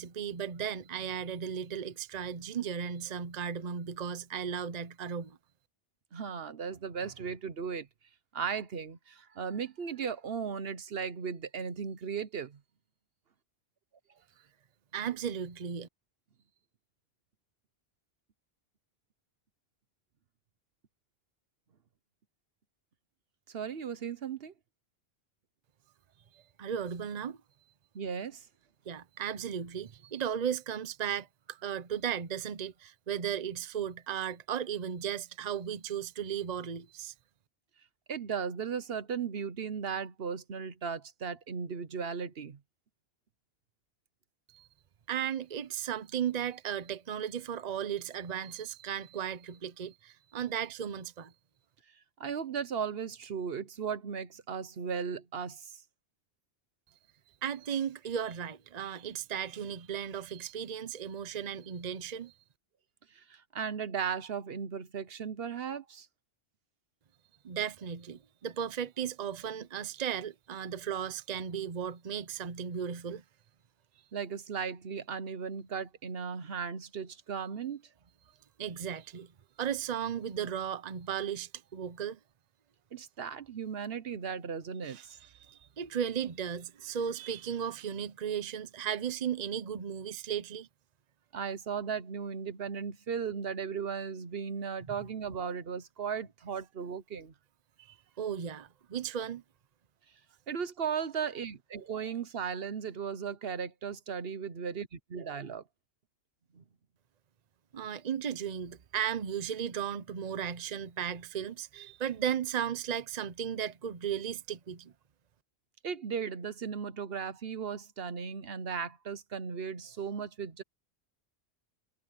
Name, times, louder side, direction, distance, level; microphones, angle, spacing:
voice 1, 0.0-5.4 14.9-15.9 26.6-27.4 28.9-37.1 44.5-44.7 45.1-51.3 57.4-62.3 67.4-73.2 78.6-79.3 79.6-82.2 84.9-85.1 85.4-90.7 97.9-99.4 107.7-114.9, right 8 dB, 45° right, 0.9 m, -35 dB
voice 2, 6.1-7.9 8.3-12.6 23.5-24.5 27.9-28.5 38.1-42.6 52.2-55.8 63.1-66.1 74.1-77.8 82.9-85.2 91.3-97.3 100.5-105.6 106.5-106.6 115.8-120.6, right 6 dB, 70° right, 1.1 m, -36 dB
omnidirectional pair, 1.1 m